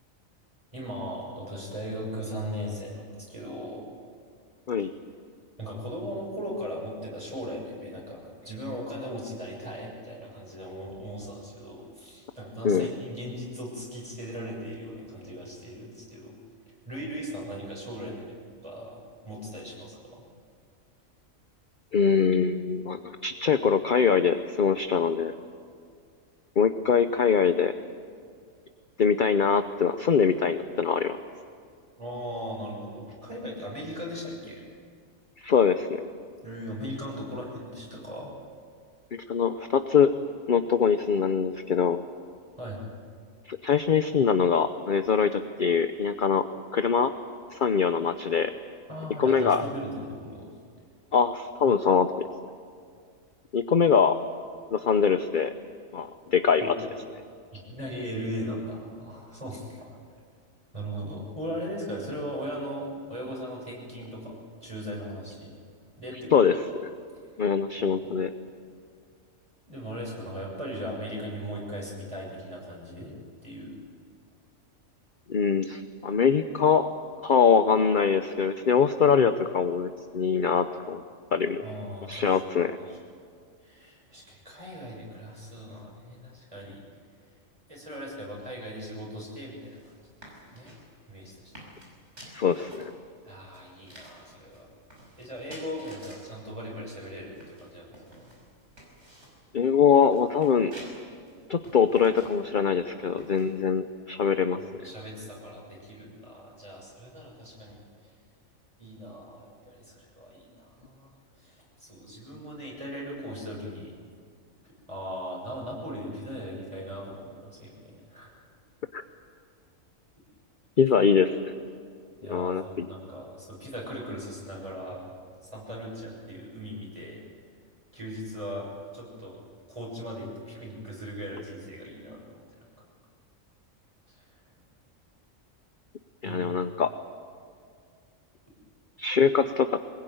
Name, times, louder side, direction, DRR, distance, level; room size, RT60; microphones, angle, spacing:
voice 1, 0.7-3.9 5.6-16.3 16.8-18.4 18.6-20.2 32.0-34.6 36.4-38.3 42.6-43.0 48.9-50.5 56.6-56.9 57.5-59.9 60.7-65.5 66.0-66.4 67.1-67.2 67.8-68.0 69.7-73.8 81.6-82.4 82.9-83.0 83.6-86.8 87.7-89.9 90.4-90.8 91.1-91.6 93.2-94.7 95.2-98.3 104.6-107.8 108.8-113.9 114.6-118.3 122.2-125.0 125.4-127.2 127.9-129.4 129.7-132.4 134.1-134.4 136.2-136.4, equal, 25° right, -3 dB, 6.7 m, -38 dB
voice 2, 21.9-25.3 26.6-27.7 29.0-31.2 35.4-36.0 39.1-40.1 40.5-42.0 43.5-47.1 47.5-48.5 49.2-49.6 51.1-52.1 53.5-54.2 54.7-55.5 55.9-56.7 66.3-66.6 67.4-68.3 75.3-76.9 77.2-81.0 81.3-81.6 82.1-82.8 92.3-92.9 99.5-100.7 101.5-104.6 118.9-119.0 120.8-121.5 122.3-122.9 136.2-136.9 139.0-139.8, left 6 dB, 45° left, 9 dB, 0.8 m, -23 dB
sound 1, 89.6-103.7, equal, 55° right, 6.5 m, -52 dB
23.0 x 20.5 x 9.2 m, 2.1 s
omnidirectional pair, 1.4 m